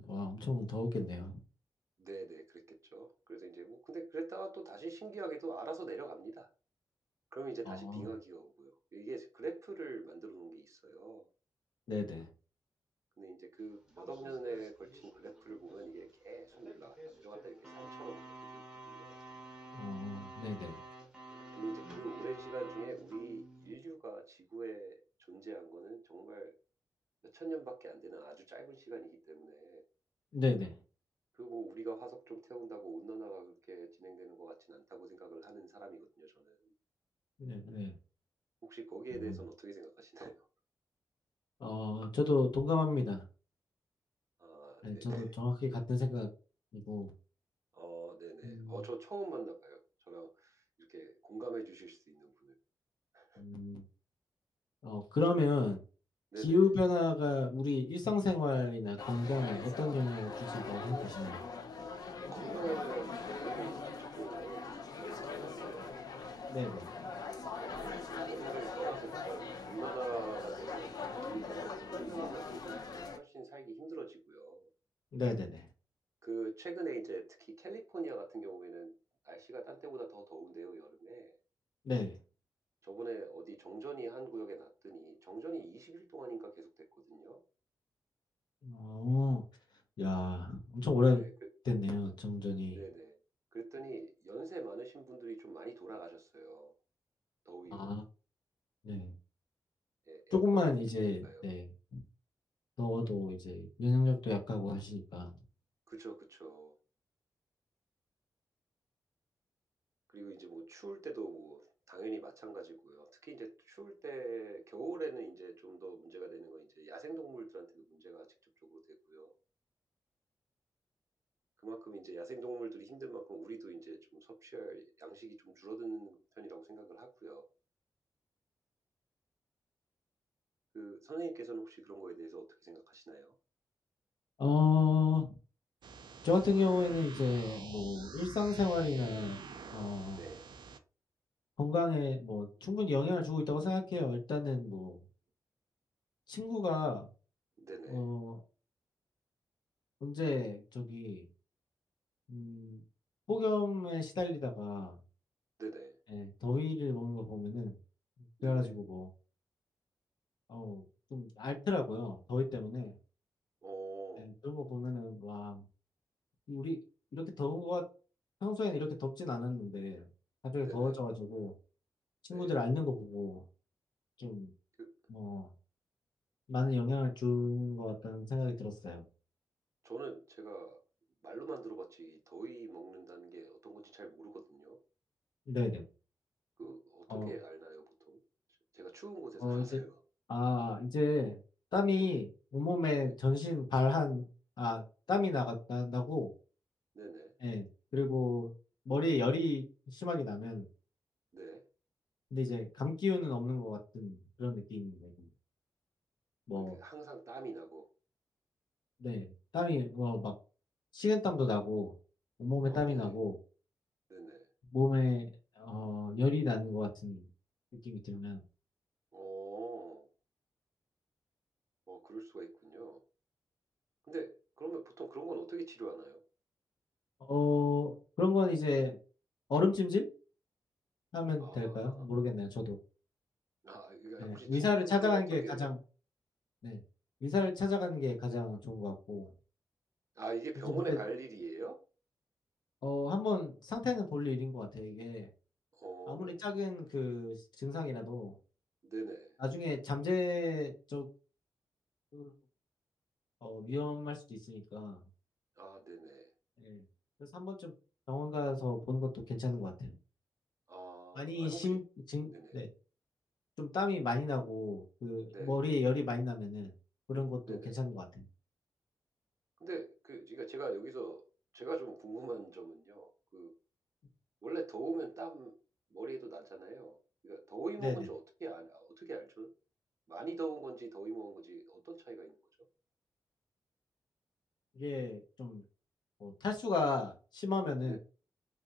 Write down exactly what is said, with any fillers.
와, 엄청 더웠겠네요. 네네. 그랬겠죠. 그래서 인제 뭐 근데 그랬다가 또 다시 신기하게도 알아서 내려갑니다. 그러면 이제 다시 비가 아. 기어 오고요. 이게 그래프를 만들어 놓은 게 있어요. 네네. 근데 인제 그 몇 억 년에 걸친 그래프를 보면 이게 계속 올라갔다 내려갔다 이렇게 산처럼 계속 있거든요. 어 네네. 근데 이제 그 오랜 시간 중에 우리 인류가 지구에 존재한 거는 정말 몇천 년밖에 안 되는 아주 짧은 시간이기 때문에 네네. 그 뭐 우리가 화석 좀 태운다고 온난화가 그렇게 진행되는 것 같지는 않다고 생각을 하는 사람이거든요 저는. 네네. 혹시 거기에 음. 대해서는 어떻게 생각하시나요? 어 저도 동감합니다. 아 네 저도 네네. 정확히 같은 생각이고 어 네네. 어 음. 저 처음 만나 봐요. 저랑 이렇게 공감해 주실 수 있는 분을. 음. 어 그러면 기후 네네. 변화가 우리 일상생활이나 건강에 어떤 영향을 줄 수 있다고 생각하시나요? 건강에 대한 영향이 무조건 있을 것 같아요. 네네. 일상생활에서 일단 온난화가 되면 우리가 인간이 훨씬 살기 힘들어지고요. 네네네. 그 최근에 이제 특히 캘리포니아 같은 경우에는 날씨가 딴 때보다 더 더운데요 여름에. 네. 저번에 어디 정전이 한 구역에 났더니 정전이 이십 일 동안인가 계속됐거든요. 어. 야 엄청 네. 그 오래됐네요 정전이. 네네. 그랬더니 연세 많으신 분들이 좀 많이 돌아가셨어요 더위로. 아 네. 예 에어컨 안 쪼금만 이제 틀리니까요. 네 더워도 이제 면역력도 약하고 하시니까. 그쵸, 그쵸. 그리고 이제 뭐 추울 때도 뭐 당연히 마찬가지고요. 특히 인제 추울 때 겨울에는 인제 좀 더 문제가 되는 건 인제 야생동물들한테도 문제가 직접적으로 되고요. 그만큼 인제 야생동물들이 힘든 만큼 우리도 인제 좀 섭취할 양식이 좀 줄어드는 편이라고 생각을 하고요. 그 선생님께서는 혹시 그런 거에 대해서 어떻게 생각하시나요? 어 저 같은 경우에는 이제 뭐 일상생활이나 어 네. 건강에 뭐 충분히 영향을 주고 있다고 생각해요. 일단은 뭐 친구가 네네. 어 언제 저기 음 폭염에 시달리다가 네네. 예 더위를 먹는 거 보면은 그래 네네. 가지고 뭐 어우 좀 앓더라고요 더위 때문에. 어. 네 그런 거 보면은 와 우리 이렇게 더운 것 평소에는 이렇게 덥진 않았는데 갑자기 네네. 더워져 가지고 친구들 네. 앓는 거 보고 좀 그 어 많은 영향을 준 것 같다는 생각이 들었어요. 저는 제가 말로만 들어 봤지 더위 먹는다는 게 어떤 건지 잘 모르거든요. 네네. 그 어떻게 어. 앓나요 보통? 제가 추운 곳에 어 이제 살아서요. 아 이제 네. 땀이 온몸에 네. 전신 발 한 아 땀이 나가 나 나고 네네. 예 그리고 머리에 열이 심하게 나면 네. 근데 이제 감기운은 없는 것 같은 그런 느낌이에요. 이렇게 뭐 항상 땀이 나고. 네. 땀이 뭐 막 식은땀도 나고 온몸에 땀이 어. 나고 네네. 몸에 어 열이 나는 것 같은 느낌이 들면 어. 어 그럴 수가 있군요. 근데 그러면 보통 그런 건 어떻게 치료하나요? 어 그런 건 이제 얼음찜질 하면 될까요? 아. 모르겠네요 저도. 아 그러니까 네. 혹시 의사를 친구분들은 찾아가는 게 어떻게 가장 네 의사를 찾아가는 게 가장 좋은 것 같고 아 이게 그래서 병원에 근데 갈 일이에요? 어 한번 상태는 볼 일인 것 같아요. 이게 아무리 어. 작은 그 증상이라도 네네. 나중에 잠재적 그 어 위험할 수도 있으니까 아 네네. 예. 그래서 한 번쯤 병원 가서 보는 것도 괜찮은 것 같아요. 아. 많이 아니 혹시 심 증 네네. 네. 좀 땀이 많이 나고 그 네. 머리에 열이 많이 나면은 그런 것도 네네. 괜찮은 것 같아요. 근데 그 그러니까 제가 여기서 제가 좀 궁금한 점은요. 그 원래 더우면 땀 머리에도 나잖아요. 그러니까 더위 먹은 줄 네네. 어떻게 알 어떻게 알죠? 많이 더운 건지 더위 먹은 건지 어떤 차이가 있는 거죠? 이게 좀 뭐 탈수가 네. 심하면은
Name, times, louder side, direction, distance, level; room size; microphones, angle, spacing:
voice 1, 0.0-1.4 7.7-8.0 11.9-12.3 19.7-20.8 30.3-30.7 37.4-38.0 39.2-39.4 41.6-43.2 44.8-46.3 46.7-47.1 48.4-48.8 53.4-53.8 54.8-55.8 56.4-61.4 66.5-66.9 75.1-75.7 81.8-82.2 88.6-89.4 90.0-91.2 91.7-92.8 97.7-98.0 98.8-99.1 100.3-102.0 102.8-105.3 134.4-135.4 136.2-139.4 139.7-140.2 141.6-145.0 146.3-147.1 147.9-148.4 150.0-151.2 152.3-152.8 153.3-155.0 156.1-157.7 158.4-159.1 160.5-160.8 161.1-162.9 164.2-165.6 166.5-166.8 167.1-167.8 168.4-170.1 170.4-171.5 172.3-173.4 174.2-174.5 175.1-175.5 176.5-179.0 185.5-185.8 187.1-187.3 189.4-189.8 190.3-191.4 191.7-194.3 194.6-196.3 197.4-197.6 197.9-198.5 198.9-199.6 199.9-200.6 202.3-205.1 206.5-206.8 209.0-209.3 209.5-210.3 210.9-211.9 212.4-213.4 214.7-217.2 217.8-218.4 227.3-229.0 229.5-230.1 231.1-232.8 234.2-235.8 236.6-236.8 237.2-239.3 240.7-241.0 242.8-245.3 246.1-248.3 249.4-251.1 252.1-252.3 253.4-255.0 256.6-256.8 257.2-257.7 258.1-259.9 261.2-261.8 262.1-262.7 263.6-266.7 267.1-268.2 277.8-277.9 284.8-285.6 286.2-288.0, left 3 dB, 75° left, 0.8 m, -33 dB
voice 2, 2.0-6.5 7.3-11.3 13.2-19.2 21.5-25.0 25.3-26.5 27.2-29.8 31.3-36.7 38.6-40.3 44.4-45.3 47.7-49.8 50.1-50.6 50.9-52.5 53.1-53.4 56.3-56.7 62.3-65.9 67.5-74.7 76.2-78.9 79.2-81.3 82.8-87.4 91.1-91.3 92.7-93.2 93.5-96.7 97.5-97.9 100.1-101.5 105.9-106.7 110.1-118.3 118.6-119.3 121.6-127.4 130.7-133.3 140.1-140.4 147.6-148.1 155.6-155.9 158.4-158.7 163.6-164.3 170.6-171.0 172.3-172.5 174.8-174.9 179.8-180.8 181.2-184.8 186.6-188.2 188.7-190.0 191.9-192.2 192.9-193.1 196.9-197.3 201.3-201.6 206.6-207.9 212.6-213.1 214.1-214.5 219.1-220.1 221.9-223.0 224.1-226.2 231.4-232.1 233.6-235.7 240.2-241.8 245.7-246.4 248.8-249.4 255.6-256.3 260.7-261.8 262.3-262.6 265.3-265.5 267.4-267.8 269.6-271.2 271.5-273.5 274.4-275.5 275.9-277.0 277.2-279.5 280.1-282.4 287.8-288.0, right 3 dB, 40° right, 0.7 m, -45 dB
sound 1, 13.6-23.7, right 2 dB, 10° right, 0.8 m, -51 dB
sound 2, 59.0-73.2, left 4 dB, 60° left, 0.4 m, -42 dB
sound 3, 135.8-140.8, right 5 dB, 75° right, 0.4 m, -48 dB
3.2 x 2.5 x 2.7 m
wide cardioid pair, 105°, 8 cm